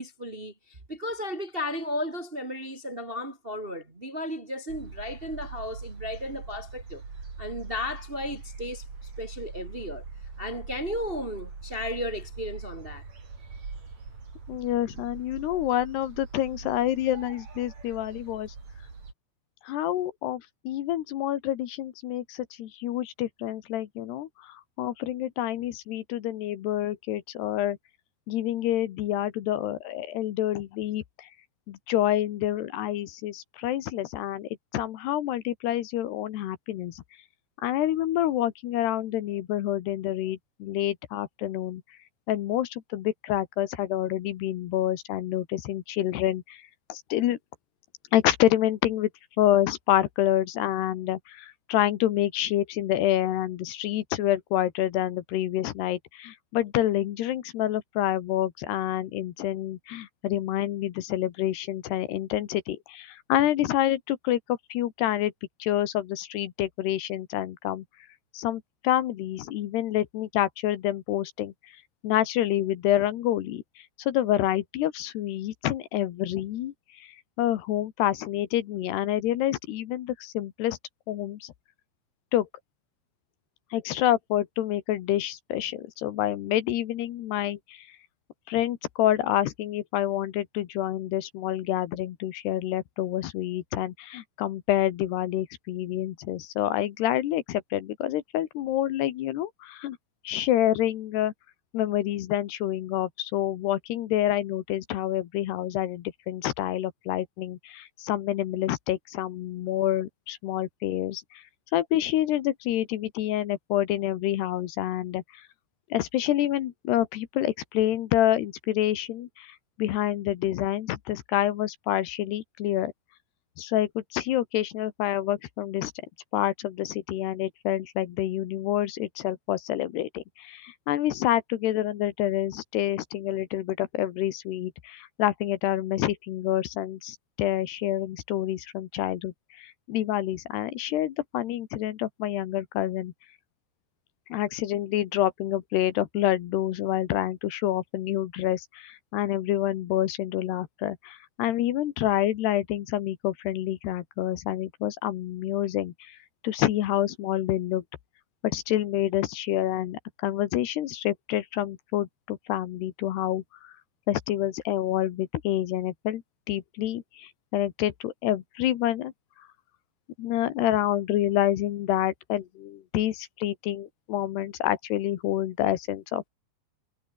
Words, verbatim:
peacefully, because I'll be carrying all those memories and the warmth forward. Diwali doesn't brighten the house, it brightens the perspective. And that's why it stays special every year. And can you um, share your experience on that? Yes, and you know, one of the things I realized this Diwali was how of even small traditions make such a huge difference, like, you know, offering a tiny sweet to the neighbor kids or giving a diya to the uh, elderly. The joy in their eyes is priceless and it somehow multiplies your own happiness. And I remember walking around the neighborhood in the late, late afternoon when most of the big crackers had already been burst and noticing children still experimenting with uh, sparklers and uh, trying to make shapes in the air, and the streets were quieter than the previous night, but the lingering smell of fireworks and incense remind me the celebrations and intensity. And I decided to click a few candid pictures of the street decorations and come. Some families even let me capture them posting naturally with their rangoli. So the variety of sweets in every her home fascinated me, and I realized even the simplest homes took extra effort to make a dish special. So by mid evening, my friends called asking if I wanted to join the small gathering to share leftover sweets and compare Diwali experiences. So I gladly accepted because it felt more like, you know, sharing uh, memories than showing off. So, walking there, I noticed how every house had a different style of lighting, some minimalistic, some more small fairs. So, I appreciated the creativity and effort in every house, and especially when uh, people explained the inspiration behind the designs. The sky was partially clear, so I could see occasional fireworks from distant parts of the city, and it felt like the universe itself was celebrating. And we sat together on the terrace, tasting a little bit of every sweet, laughing at our messy fingers and sta- sharing stories from childhood Diwalis. And I shared the funny incident of my younger cousin accidentally dropping a plate of laddus while trying to show off a new dress, and everyone burst into laughter. And we even tried lighting some eco friendly crackers, and it was amusing to see how small they looked, but still made us cheer. And conversations drifted from food to family to how festivals evolve with age, and I felt deeply connected to everyone uh, around, realizing that uh, these fleeting moments actually hold the essence of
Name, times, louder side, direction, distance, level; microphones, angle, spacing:
voice 1, 0.0-7.0 7.4-8.8 9.2-10.0 10.4-13.0, left 1 dB, 20° right, 1.7 m, -34 dB
sound 1, 4.7-19.1, right 4 dB, 40° right, 6.1 m, -42 dB
voice 2, 14.5-18.5 19.6-27.8 28.3-31.3 31.7-37.0 37.6-41.8 42.3-47.4 48.1-49.1 49.4-65.3 65.6-67.8 68.3-71.5 72.0-80.8 81.1-81.5 82.3-82.5 83.7-88.0 88.5-100.0 100.2-101.3 101.7-111.4 111.7-115.5 115.9-122.9 123.6-125.9 126.3-143.1 144.3-156.2 156.4-157.8 158.4-163.7 164.1-166.2 166.5-169.1 169.4-169.5 170.2-176.3, left 13 dB, 75° left, 3.3 m, -28 dB
omnidirectional pair, 5.0 m